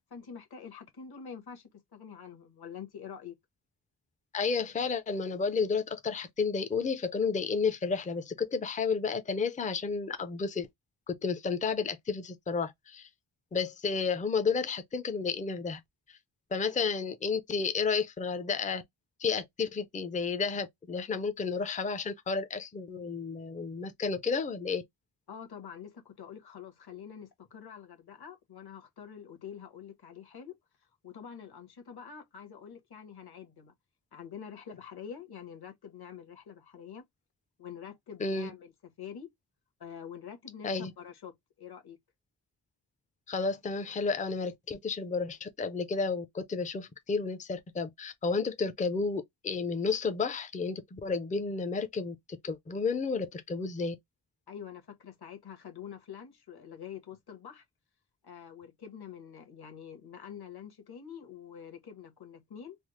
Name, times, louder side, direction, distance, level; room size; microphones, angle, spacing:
voice 1, 0.1-3.4 25.3-30.5 31.0-33.7 34.1-37.0 37.6-38.7 39.0-39.3 39.8-41.3 41.6-42.0 54.5-57.6 58.2-62.8, left 8 dB, 60° left, 1.1 m, -46 dB
voice 2, 4.3-10.7 11.1-13.1 13.5-15.8 16.5-18.8 19.2-24.8 38.2-38.5 40.6-40.9 43.3-52.2 52.4-54.0, left 5 dB, 20° left, 0.4 m, -31 dB
3.3 x 2.0 x 2.9 m
wide cardioid pair, 120°, 44 cm